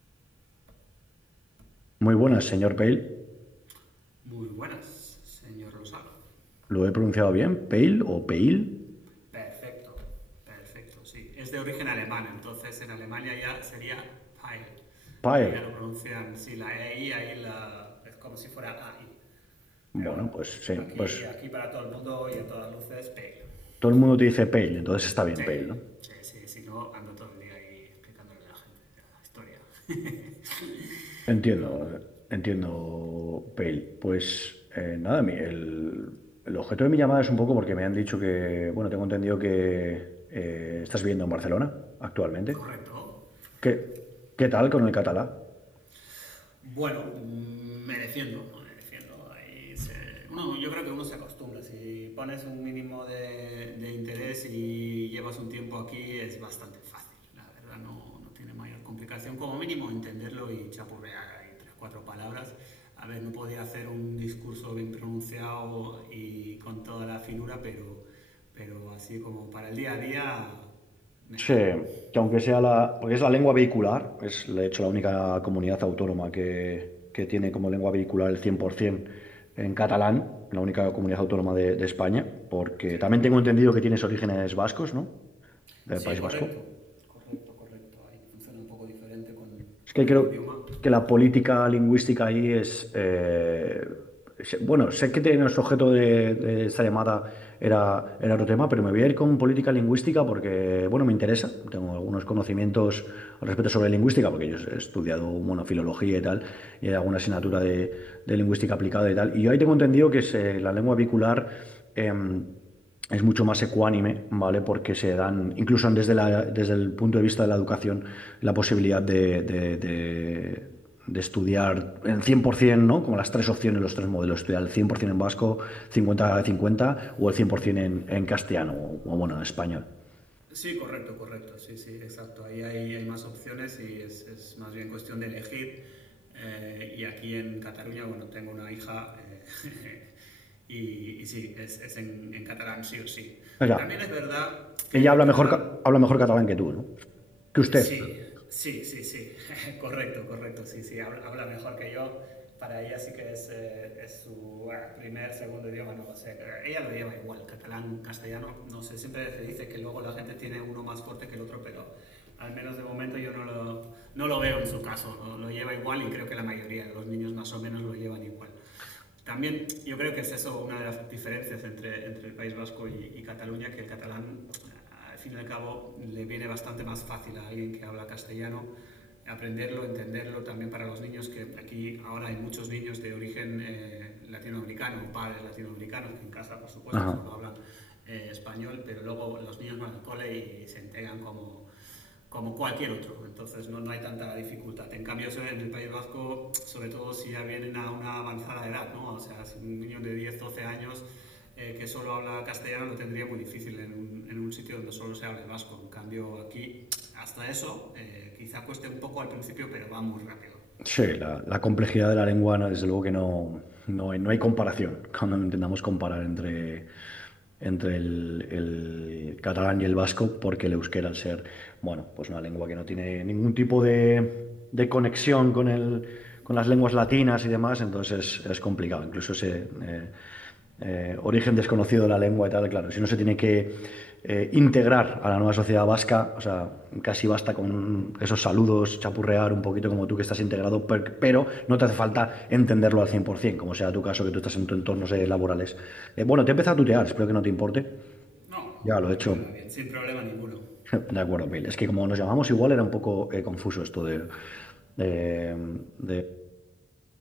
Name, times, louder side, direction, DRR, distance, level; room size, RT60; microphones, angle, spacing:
voice 1, 2.0-3.0 6.7-8.7 15.2-15.6 19.9-21.2 23.8-25.7 31.3-32.0 32.3-36.1 36.5-40.0 40.3-41.7 42.0-42.6 43.6-43.8 44.4-45.3 71.4-71.8 72.1-76.8 77.1-80.3 80.5-85.1 85.9-86.5 89.9-90.3 90.8-94.0 94.4-112.5 113.1-120.7 121.0-129.8 143.6-143.8 144.9-145.6 145.8-146.9 147.5-147.9 168.8-168.9 186.9-187.2 210.8-213.6 213.9-217.3 217.6-224.3 224.7-230.5 230.8-247.9 248.8-249.4 250.9-254.7 255.0-256.2, left 1 dB, 10° left, 10 dB, 0.4 m, -24 dB
voice 2, 4.2-6.2 9.3-10.1 10.5-14.1 14.4-14.7 15.0-19.1 20.0-23.6 25.4-25.7 26.0-28.7 29.3-31.7 42.5-43.7 45.9-57.1 57.3-70.7 71.2-71.7 82.9-83.1 85.7-86.7 87.1-89.7 89.9-90.9 107.4-107.8 127.5-127.7 130.5-144.6 144.9-145.6 147.1-147.3 147.6-148.2 148.5-211.0 237.0-237.1 240.4-240.5 248.2-250.8 253.6-254.8 255.3-255.8, right 1 dB, 80° right, 2 dB, 2.0 m, -38 dB
16.5 x 11.0 x 3.8 m, 1.2 s
head